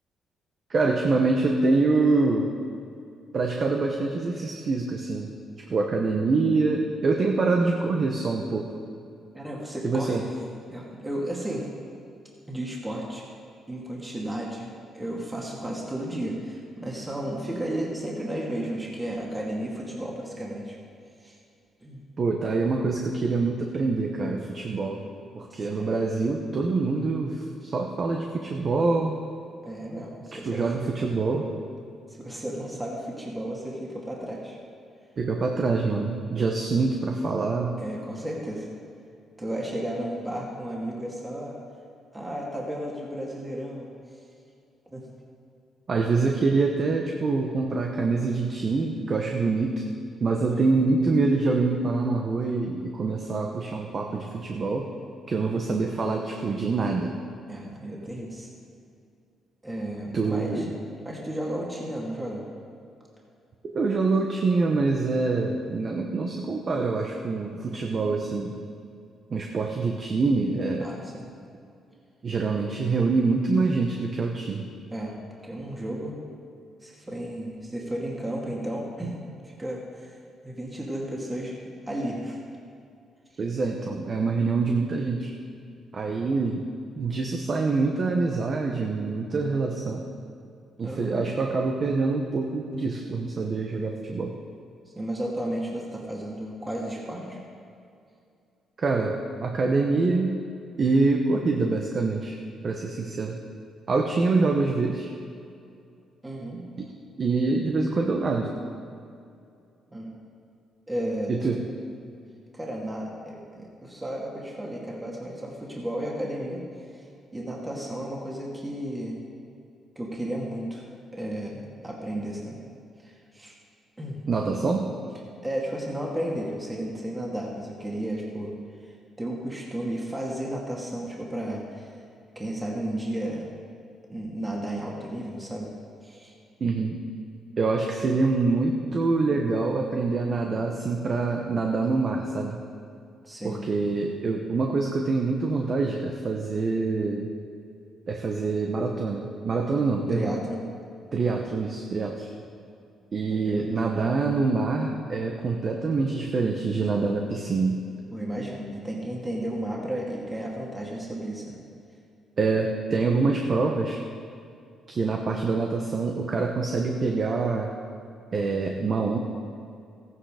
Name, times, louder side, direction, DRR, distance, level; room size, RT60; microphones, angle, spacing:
voice 1, 0.7-2.5 3.3-5.3 5.7-8.7 9.8-10.2 22.2-25.0 25.3-29.2 30.4-31.5 35.2-37.7 45.9-49.8 50.2-54.9 55.3-57.1 60.1-60.7 63.7-68.5 69.3-70.9 72.2-74.6 83.4-85.3 85.9-86.7 87.0-90.1 90.8-94.3 98.8-100.4 100.8-102.4 102.6-103.4 103.9-105.1 106.8-106.9 107.2-108.6 111.3-111.6 124.3-124.9 136.6-137.0 137.6-142.6 143.4-147.3 148.1-150.4 151.1-152.3 153.1-157.8 162.4-164.0 164.9-167.7 168.3-169.2, right 3 dB, 45° right, 2 dB, 1.1 m, -25 dB
voice 2, 9.3-10.2 10.7-11.7 12.5-13.3 13.7-20.8 21.2-21.4 21.8-22.0 25.5-26.0 29.6-30.7 32.1-34.6 37.8-38.7 39.4-41.5 42.1-43.9 44.9-45.1 50.5-50.8 57.5-58.5 59.6-60.7 61.0-62.4 70.8-71.3 74.9-75.1 75.4-76.2 76.8-80.2 80.4-81.6 81.9-82.4 83.3-83.4 90.8-91.2 94.9-97.4 106.2-106.6 109.9-110.1 110.9-111.5 112.5-116.6 116.9-117.1 117.3-119.2 120.0-120.8 121.1-122.6 123.0-123.5 124.0-124.3 125.4-128.5 128.8-132.0 132.4-133.5 134.1-135.7 136.0-136.3 143.2-143.6 150.1-150.6 153.2-153.7 158.1-161.6, right 1 dB, 15° right, -2 dB, 2.3 m, -33 dB
14.5 x 9.8 x 5.0 m, 2.5 s
cardioid pair, 90°, 0 cm